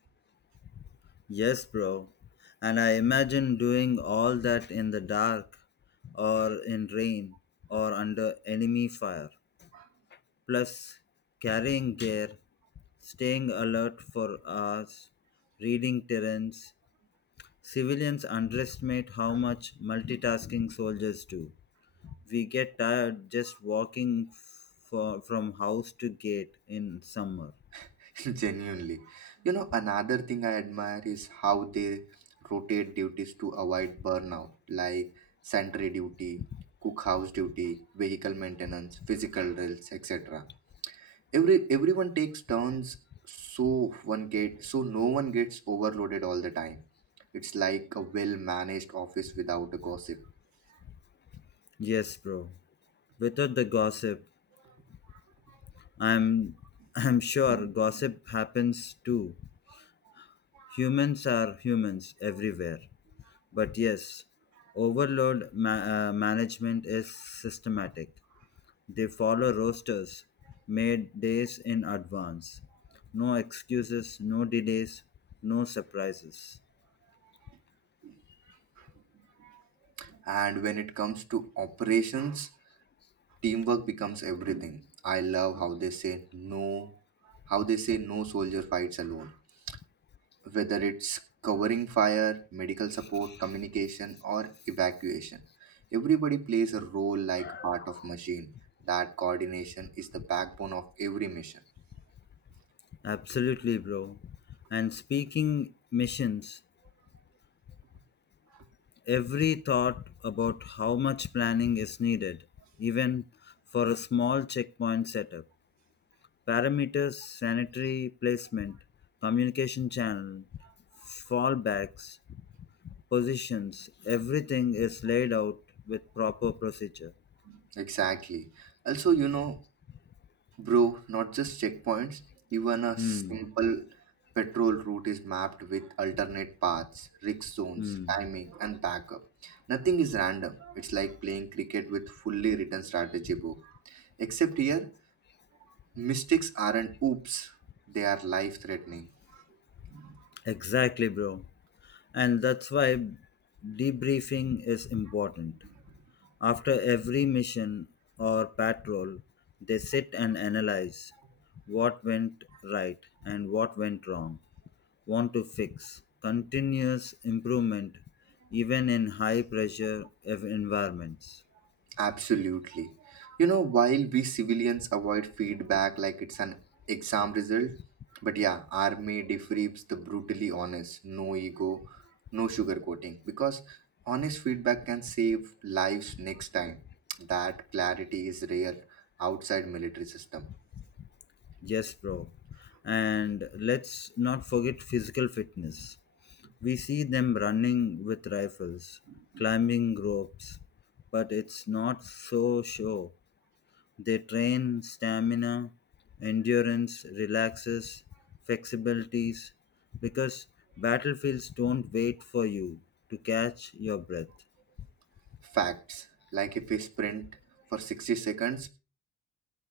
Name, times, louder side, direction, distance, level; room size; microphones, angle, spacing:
voice 1, 1.3-2.1 2.4-5.5 6.1-7.3 7.7-9.3 10.5-11.0 11.4-12.4 13.0-15.0 15.6-16.7 17.6-21.5 22.3-24.3 24.9-27.5 51.8-52.5 53.2-54.2 56.0-56.5 56.9-59.3 59.7-59.8 60.2-60.3 60.7-62.9 63.5-64.2 64.7-68.1 68.9-70.2 70.7-72.6 73.1-75.0 75.4-76.6 93.0-93.4 97.4-98.1 103.0-104.3 104.7-106.6 109.1-112.4 112.8-115.4 116.5-118.8 119.2-120.4 121.1-122.2 122.8-125.6 125.9-127.1 133.0-133.3 137.8-138.2 143.3-143.4 150.4-151.4 151.8-153.2 153.6-155.6 156.4-157.9 158.2-159.2 159.6-161.1 161.7-162.3 162.6-163.0 163.2-164.4 165.1-167.9 168.5-171.4 191.6-192.3 192.6-195.9 196.6-199.0 199.4-200.6 201.1-203.1 204.0-205.7 206.2-208.0 208.5-209.5 210.0-210.4 210.8-212.8 213.1-214.3, left 8 dB, 35° left, 0.5 m, -30 dB
voice 2, 27.7-32.0 32.4-35.1 35.4-36.4 36.8-40.4 40.8-42.9 43.3-46.8 47.3-50.2 54.6-54.7 55.5-55.6 57.5-57.7 60.5-60.8 67.8-67.9 78.0-78.1 78.8-78.9 79.4-79.6 80.0-82.5 83.4-87.0 87.5-89.3 89.7-89.8 90.4-98.5 98.8-101.6 127.5-129.6 130.6-132.2 132.5-133.9 134.4-144.9 146.0-147.5 147.9-149.1 149.9-150.1 172.0-176.5 176.9-177.7 178.2-182.0 182.3-183.8 184.1-186.8 187.2-188.8 189.2-190.4 199.1-199.4 215.4-216.1 216.3-217.3 217.7-218.7, right 7 dB, 65° right, 2.6 m, -31 dB
17.5 x 9.1 x 3.3 m
cardioid pair, 90°, 30 cm